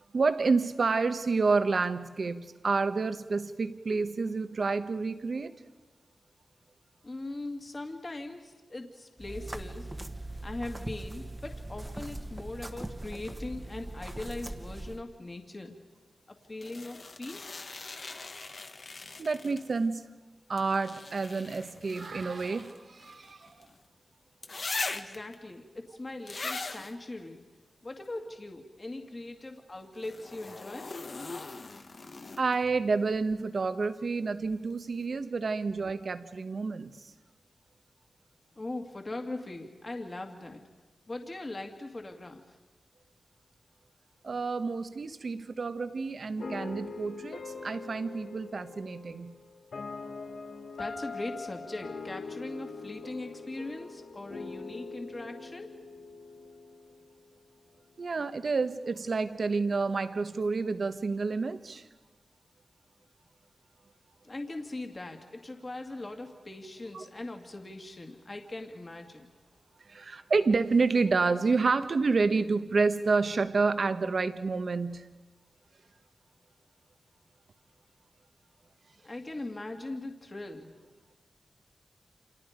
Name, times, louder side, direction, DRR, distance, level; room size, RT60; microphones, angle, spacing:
voice 1, 0.1-5.5 19.2-20.0 20.5-23.5 32.4-37.1 44.2-49.3 58.0-61.8 66.9-67.0 69.9-75.1, right 4 dB, 55° right, 11 dB, 1.2 m, -29 dB
voice 2, 7.0-9.9 10.4-15.8 16.3-17.7 24.9-27.4 27.8-30.9 38.6-40.6 41.1-42.4 50.8-55.7 64.2-69.3 79.0-80.7, left 2 dB, 30° left, 3 dB, 2.2 m, -40 dB
sound 1, 9.2-15.0, right 1 dB, 15° right, 1.4 m, -40 dB
sound 2, 16.6-19.8 20.6-23.8 24.4-25.3 26.3-26.9 29.9-32.6 34.5-34.6, left 3 dB, 50° left, 1.5 m, -40 dB
sound 3, 46.4-57.5, left 4 dB, 80° left, 3.2 m, -42 dB
29.5 x 27.5 x 5.2 m, 1.2 s
wide cardioid pair, 115°, 0 cm